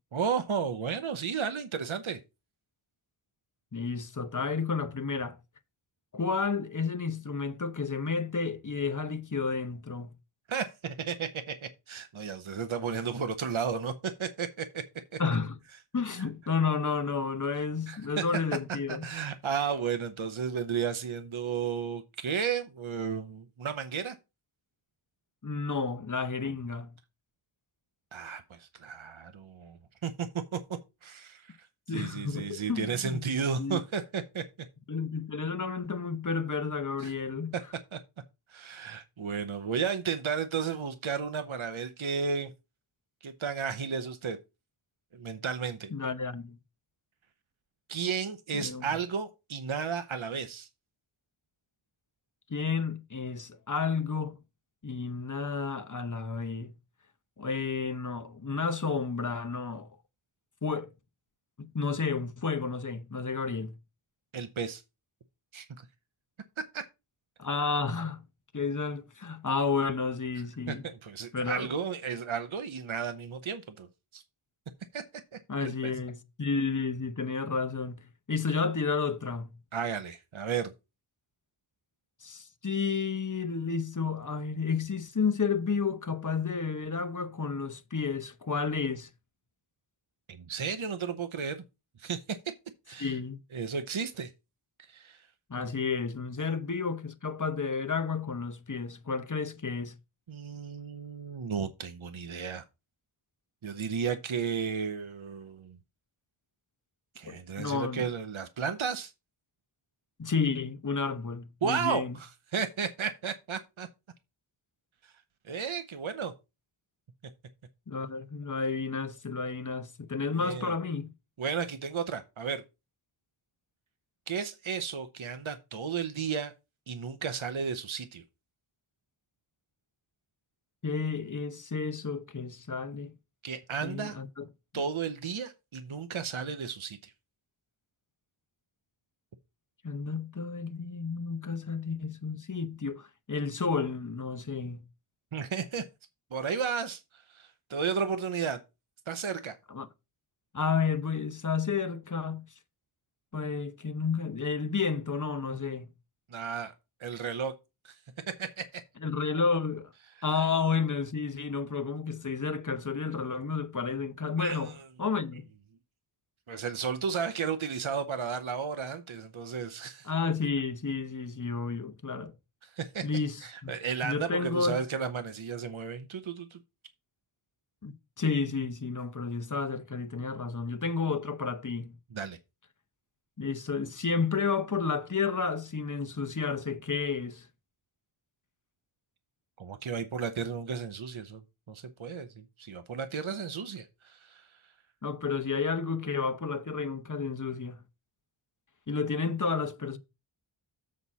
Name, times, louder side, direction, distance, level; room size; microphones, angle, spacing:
voice 1, 0.1-2.2 10.5-14.8 15.1-15.2 17.9-18.2 18.9-24.1 28.1-30.6 31.0-34.4 37.0-37.1 37.9-38.0 38.5-42.5 43.2-44.4 45.1-45.9 47.9-50.7 64.3-64.8 65.5-65.7 66.6-66.8 70.7-74.2 74.9-75.0 75.6-75.9 79.7-80.7 90.3-91.6 92.0-92.2 92.9-93.2 93.5-94.3 94.9-95.2 100.3-102.6 103.6-105.8 107.2-109.1 111.6-113.9 115.5-116.3 120.4-120.7 121.4-122.6 124.3-126.5 126.9-128.2 133.4-134.2 134.7-137.1 145.3-145.8 146.3-147.0 147.3-148.6 149.1-149.6 156.3-156.7 157.0-157.5 157.8-158.0 158.4-158.8 164.4-164.8 166.5-170.1 172.6-173.0 173.4-176.6 182.1-182.4 189.6-191.4 191.7-194.4, right 6 dB, 70° right, 0.8 m, -33 dB
voice 2, 3.7-5.4 6.1-10.1 15.2-15.6 15.9-19.1 25.4-26.9 31.9-33.3 33.6-33.8 34.9-37.5 45.9-46.6 48.5-48.9 52.5-54.3 54.8-56.7 57.4-59.9 60.6-60.9 61.6-63.7 67.4-68.2 68.5-70.8 71.3-71.7 75.5-79.5 82.2-89.1 93.0-93.4 95.5-100.0 107.3-108.1 110.2-112.2 117.9-121.1 130.8-133.1 133.8-134.5 139.8-144.8 149.7-149.9 150.5-152.4 153.3-155.9 159.0-159.9 160.2-164.7 165.0-165.4 170.0-172.3 173.0-173.8 174.0-174.8 177.8-181.9 183.4-187.5 195.0-197.8 198.9-200.0, left 5 dB, 40° left, 0.9 m, -31 dB
7.5 x 4.1 x 6.0 m
wide cardioid pair, 45°, 50 cm